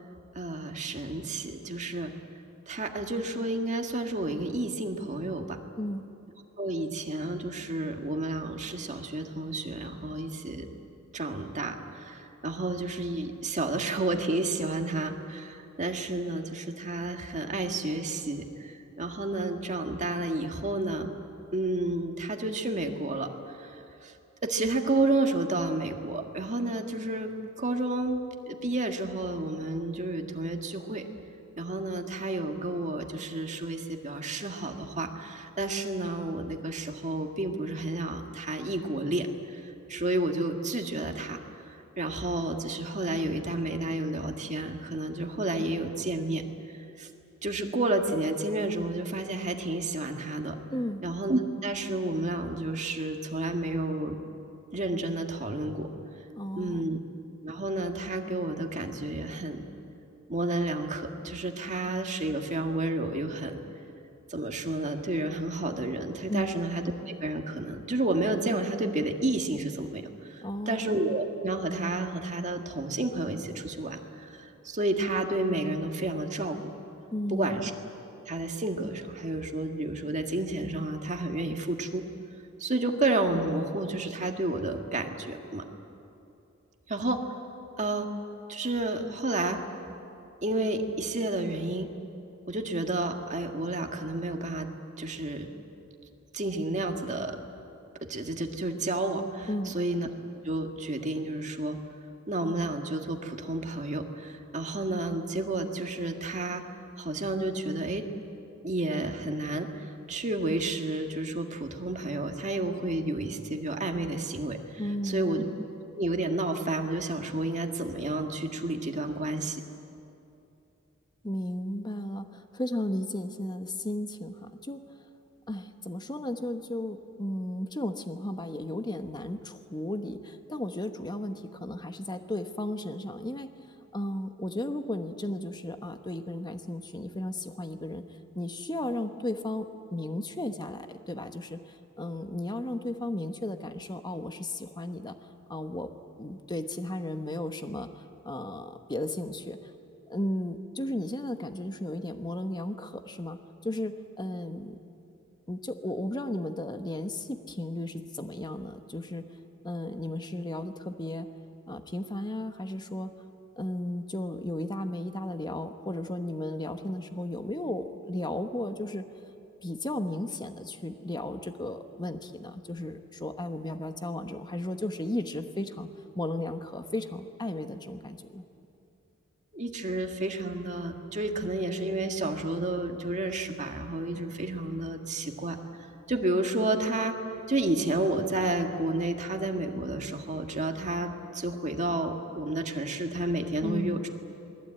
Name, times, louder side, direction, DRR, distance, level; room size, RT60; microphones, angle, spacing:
voice 1, 0.4-2.1 2.7-5.6 6.6-10.7 11.1-21.1 21.5-24.1 24.4-27.3 27.6-28.2 28.5-31.0 31.6-41.4 42.0-46.4 47.0-47.1 47.4-50.6 51.0-54.2 54.7-55.9 56.6-57.0 57.4-59.6 60.3-63.6 64.3-76.6 77.3-77.7 78.3-82.0 82.6-85.6 86.9-87.3 87.8-88.1 88.5-89.6 90.4-91.9 92.5-94.7 95.0-95.5 96.3-97.3 98.1-100.1 100.4-101.8 102.3-106.6 107.0-108.0 108.6-115.4 116.0-119.6 179.5-185.6 186.1-187.2 187.5-194.1, right 2 dB, 35° right, 4 dB, 1.8 m, -31 dB
voice 2, 5.7-6.1 50.7-51.0 56.4-57.0 66.3-66.5 70.4-70.9 77.1-77.7 99.5-99.8 114.8-115.4 121.2-124.8 125.5-133.5 133.9-138.0 138.3-145.1 145.5-145.9 146.2-149.6 150.1-154.8 155.5-159.2 159.6-161.3 161.7-163.1 163.6-169.1 169.6-175.9 176.1-178.4 193.6-194.1, left 1 dB, 20° left, 8 dB, 1.1 m, -34 dB
27.5 x 20.5 x 8.9 m, 2.7 s
head